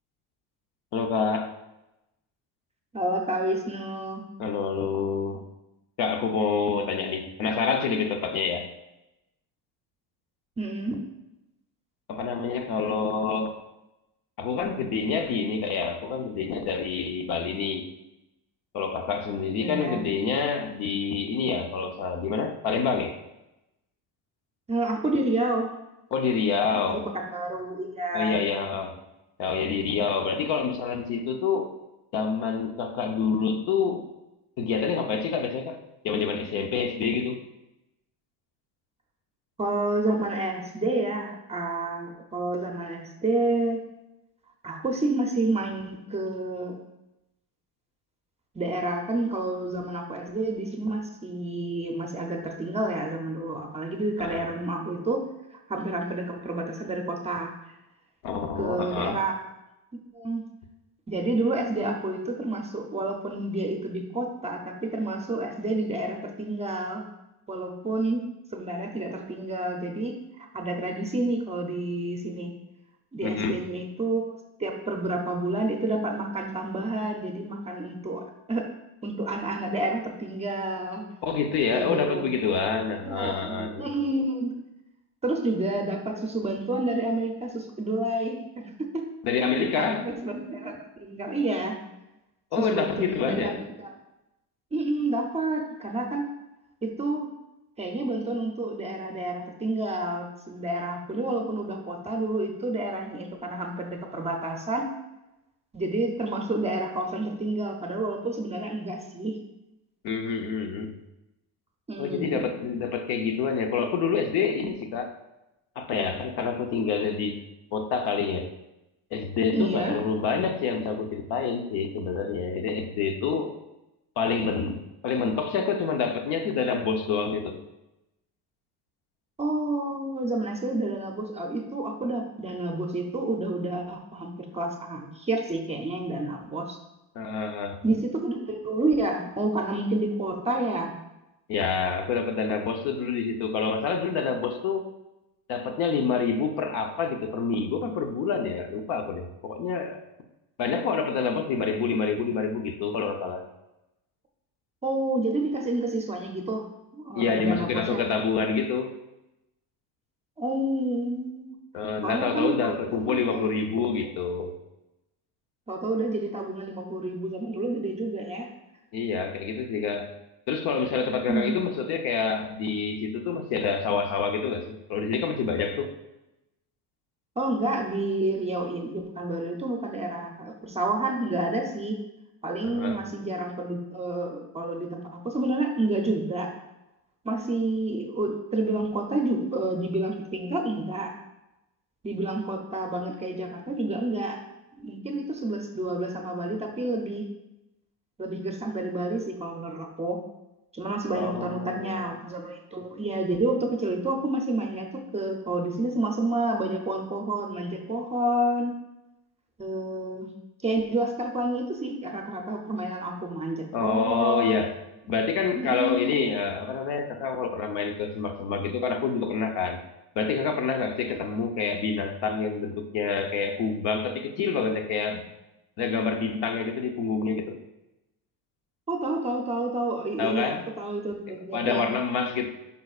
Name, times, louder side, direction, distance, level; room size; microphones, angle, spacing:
voice 1, 0.9-1.5 4.4-5.4 6.0-8.7 12.1-13.5 14.4-17.9 18.7-23.1 26.1-27.1 28.1-29.0 29.4-31.7 32.1-34.1 34.6-37.4 54.2-54.5 58.2-59.2 73.2-73.6 81.2-83.9 89.2-90.1 92.5-93.6 110.0-111.0 112.0-115.1 115.8-117.4 117.7-118.5 119.1-123.5 124.2-127.6 137.1-137.8 141.5-144.9 145.5-150.0 150.6-153.4 157.2-158.9 161.7-164.5 168.9-170.1 170.5-175.9 182.6-183.0 201.1-202.1 213.7-214.7 215.1-219.8 220.2-225.2 225.8-227.6 230.2-230.6 231.5-232.5, left 5 dB, 70° left, 0.9 m, -27 dB
voice 2, 2.9-4.2 10.6-11.0 19.6-20.0 24.7-25.7 26.9-28.4 39.6-43.8 44.6-46.7 48.5-57.5 58.6-59.4 60.1-60.5 61.1-67.1 67.5-68.2 68.5-70.1 70.5-72.5 73.1-78.7 79.0-81.0 81.7-82.5 83.0-84.6 85.2-89.0 89.4-91.7 92.6-93.9 94.7-96.3 96.8-97.3 97.8-104.9 105.7-109.4 111.9-112.4 119.5-120.0 129.4-136.8 137.8-140.9 154.8-156.7 156.9-158.0 160.4-161.5 162.0-163.5 165.7-168.5 171.3-171.5 177.4-182.0 182.4-186.6 187.2-191.1 192.0-194.4 194.8-197.3 198.2-200.2 200.7-208.7 209.6-210.3 210.6-214.5 215.0-215.2 215.5-216.1 221.0-221.2 228.9-231.9, right 2 dB, 15° right, 0.5 m, -29 dB
11.0 x 5.5 x 2.4 m
cardioid pair, 165°, 41 cm